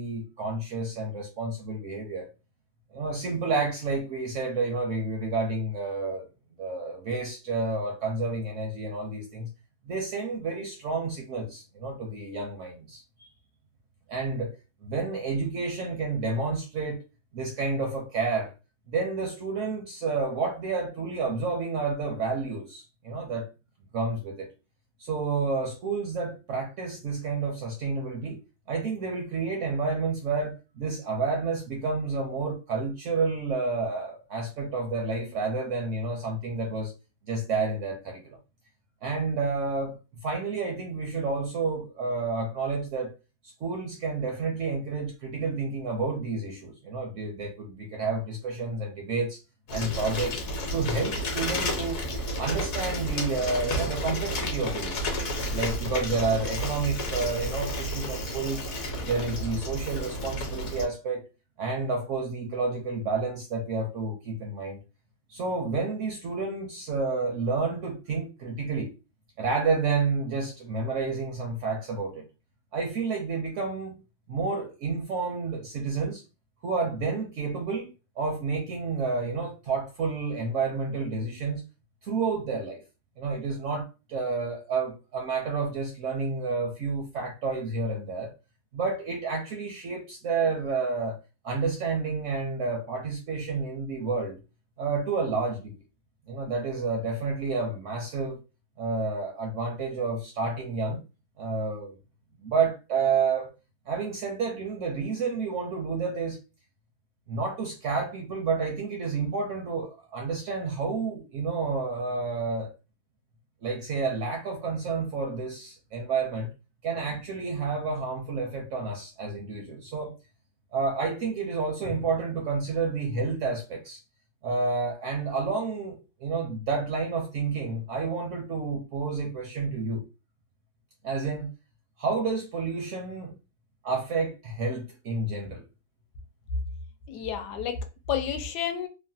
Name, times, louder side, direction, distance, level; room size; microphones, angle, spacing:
voice 1, 0.0-2.3 2.9-6.2 6.6-9.5 9.9-13.0 14.1-14.6 14.8-17.0 17.3-18.5 18.9-23.5 23.9-24.5 25.0-28.4 28.7-36.9 37.3-38.4 39.0-40.0 40.2-43.1 43.4-49.4 49.7-50.4 50.7-52.0 52.4-55.0 55.5-58.7 59.0-61.3 61.6-64.8 65.3-68.9 69.4-72.2 72.7-74.0 74.3-76.2 76.6-81.6 82.0-82.8 83.2-88.3 88.7-94.4 94.8-95.7 96.3-98.4 98.8-101.0 101.4-101.9 102.4-103.5 103.9-106.4 107.3-112.7 113.6-116.5 116.8-120.2 120.7-124.0 124.4-130.0 131.0-131.5 132.0-133.4 133.8-135.6, right 4 dB, 70° right, 0.7 m, -30 dB
Bicycle, 49.7-60.8, equal, 60° left, 1.2 m, -31 dB
voice 2, 137.1-138.9, left 8 dB, 80° left, 1.1 m, -31 dB
3.1 x 2.1 x 2.6 m
omnidirectional pair, 1.7 m